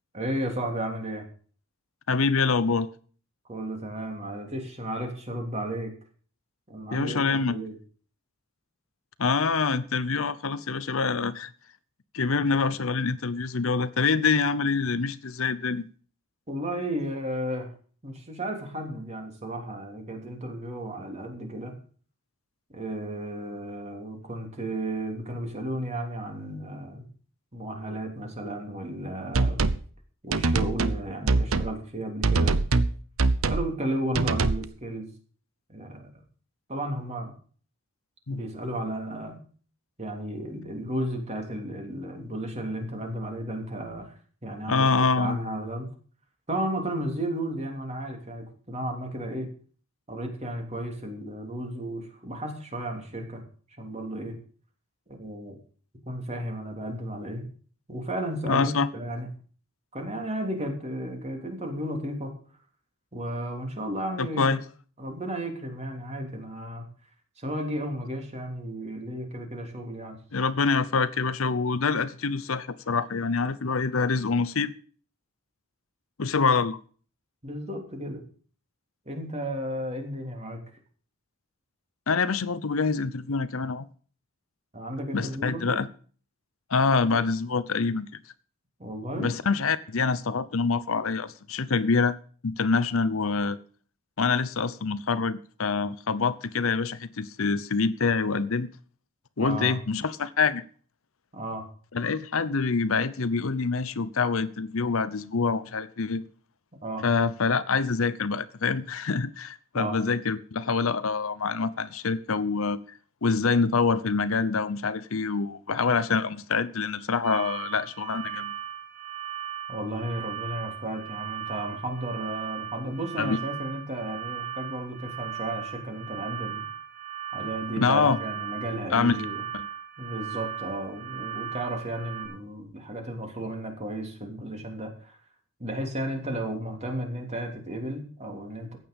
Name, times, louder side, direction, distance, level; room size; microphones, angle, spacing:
voice 1, 0.1-1.2 3.5-5.9 6.7-7.8 16.5-17.7 18.0-21.7 22.7-27.0 27.5-29.6 30.2-32.6 33.5-35.1 35.7-36.1 36.7-37.3 38.3-39.4 40.0-44.1 44.4-44.9 45.1-45.9 46.5-49.5 50.1-53.4 53.8-54.4 55.2-55.6 56.0-57.5 57.9-59.3 59.9-62.3 63.1-64.6 65.0-66.9 67.4-70.2 77.4-78.2 79.0-80.6 84.7-85.8 88.8-89.3 99.4-99.8 101.3-101.6 106.8-107.0 109.7-110.0 119.7-126.7 127.3-129.4 130.0-135.2 135.6-138.8, right 1 dB, 30° right, 3.2 m, -33 dB
voice 2, 2.1-2.9 6.9-7.5 9.2-11.5 12.1-15.8 38.3-38.4 44.7-45.4 58.5-58.9 64.2-64.6 70.3-74.7 76.2-76.8 82.1-83.9 85.1-85.9 86.7-88.1 89.2-92.2 92.4-93.6 94.2-98.7 99.4-100.6 101.9-106.2 107.0-112.8 113.2-118.5 123.2-123.4 127.8-128.2 128.9-129.2, left 4 dB, 70° left, 0.8 m, -25 dB
sound 1, 29.3-29.8 30.3-31.0 31.3-31.7 32.2-32.9 33.2-33.7 34.1-34.7, right 3 dB, 75° right, 0.8 m, -23 dB
sound 2, 117.2-132.3, right 9 dB, 60° right, 5.3 m, -37 dB
14.5 x 9.2 x 5.3 m
head